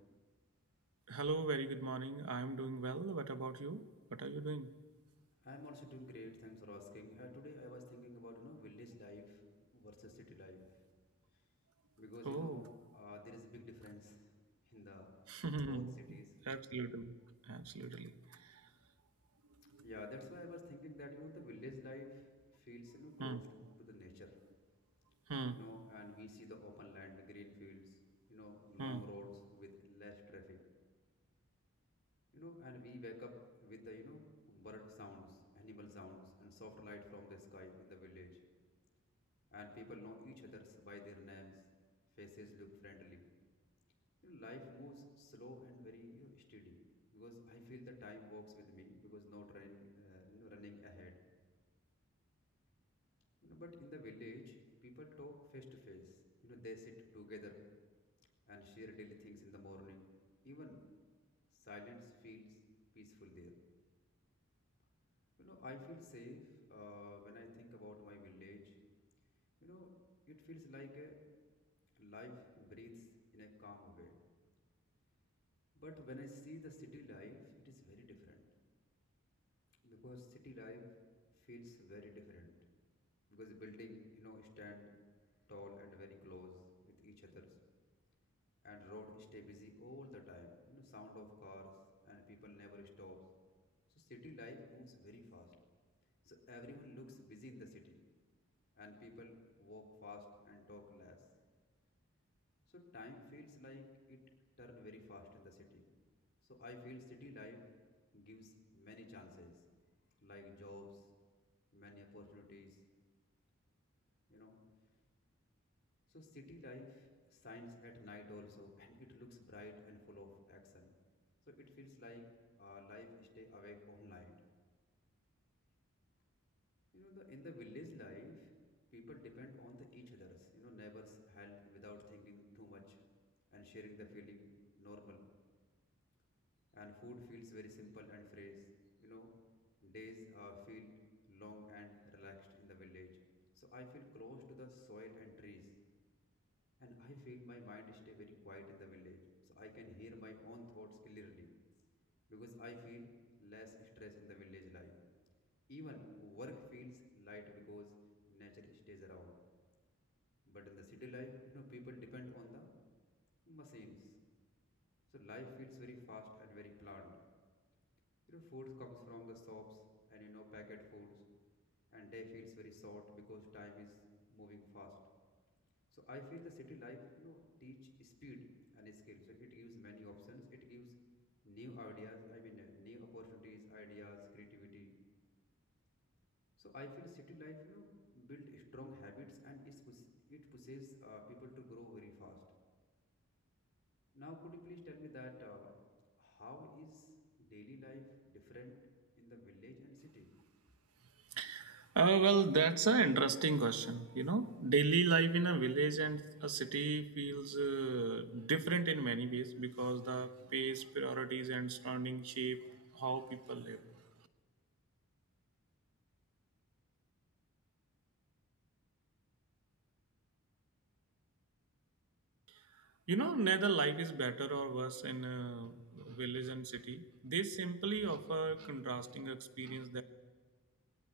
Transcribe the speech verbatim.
Hello, very good morning. I'm doing well. What about you? What are you doing? I'm also doing great. Thanks for asking. Uh, today I was thinking about you know village life versus city life because you know Oh, uh, there is a big difference in the both cities. absolutely. Absolutely. Yeah, that's why I was thinking that you know the village life feels you know close Hmm. to the nature. You know, Hmm. and we see the open land, green fields, you know, long Hmm. roads with less traffic. You know, and we wake up with the you know bird sounds, animal sounds, and soft light from the sky in the village and people know each other by their names, faces look friendly. You know, life moves slow and very you know, steady because I feel the time walks with me because no train uh, you know, running ahead. You know, but in the village, people talk face to face. You know, they sit together and share daily things in the morning. Even silence feels peaceful there. You know, I feel safe uh, when I think about my village. You know, it feels like a life breathes in a calm way. But when I see the city life, it is very different because city life feels very different because the building, you know, stand tall and very close with each others and road stay busy all the time. You know, sound of cars and people never stops. So city life moves very fast. So everyone looks busy in the city and people walk fast and talk less. So time feels like it turn very fast in the city. So I feel city life gives many chances like jobs, many opportunities, you know. So city life shines at night also and it looks bright and full of action. So it feels like uh, life stay awake all night. You know, the, in the village life, people depend on the each others. You know, neighbors help without thinking too much and sharing the feeling normal. And food feels very simple and fresh. You know, days uh, feel long and relaxed in the village. So I feel close to the soil and trees. And I feel my mind stay very quiet in the village. So I can hear my own thoughts clearly because I feel less stress in the village life. Even work feels light because nature stays around. But in the city life, you know, people depend on the machines. So life feels very fast and very planned. You know, food comes from the shops and you know packet foods, and day feels very short because time is moving fast. So I feel the city life, you know, teach speed and skill. So it gives many options. It gives new ideas. I mean, uh, new opportunities, ideas, creativity. So I feel city life, you know, build strong habits and it pus- it pushes uh, people to grow very fast. Now, could you please tell me that uh, how is daily life different in the village and city? Uh, well, that's an interesting question. You know, daily life in a village and a city feels uh, different in many ways because the pace, priorities, and surrounding shape how people live. You know, neither life is better or worse in a village and city. They simply offer contrasting experience that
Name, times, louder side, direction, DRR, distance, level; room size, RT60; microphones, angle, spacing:
voice 1, 1.1-3.8 4.1-4.7 12.2-12.6 15.3-15.9 16.5-17.1 17.5-18.1 23.2-23.4 25.3-25.6 28.8-29.0 201.3-212.6 212.9-213.8 223.1-230.0, right 4 dB, 90° right, 10 dB, 1.2 m, -35 dB
voice 2, 5.4-9.4 9.7-10.7 12.0-12.7 12.9-14.3 14.7-15.1 15.5-16.3 18.6-18.8 19.8-24.4 25.5-28.0 28.3-30.6 32.3-38.4 39.5-41.6 42.2-43.3 44.2-46.8 47.1-51.2 53.4-56.2 56.4-57.7 58.5-60.1 60.4-60.9 61.6-62.6 62.9-63.5 65.4-68.8 69.6-69.9 70.3-71.1 72.0-73.1 73.3-74.1 75.7-78.4 79.8-80.9 81.3-82.6 83.3-84.9 85.5-87.5 88.6-91.7 92.0-93.2 93.9-95.5 96.2-98.0 98.7-101.2 102.9-104.2 104.6-105.8 106.6-107.6 108.1-109.6 110.2-111.1 111.7-112.8 114.3-114.6 116.1-120.9 121.5-122.3 122.6-124.3 126.9-128.5 128.9-133.0 133.5-135.3 136.7-138.6 139.0-139.3 139.8-140.9 141.3-143.1 143.6-145.7 146.8-149.2 149.6-151.5 152.3-153.1 153.4-155.0 155.7-157.9 158.3-159.3 160.5-162.7 163.4-164.1 165.1-167.2 168.3-169.8 170.1-171.2 171.9-174.0 174.3-175.0 175.9-178.5 178.7-180.9 181.4-184.9 186.6-192.4 194.1-195.7 196.2-197.1 197.4-198.8 199.2-200.3, left 2 dB, 45° left, 0 dB, 4.0 m, -53 dB
22.5 x 17.5 x 9.7 m, 1.4 s
head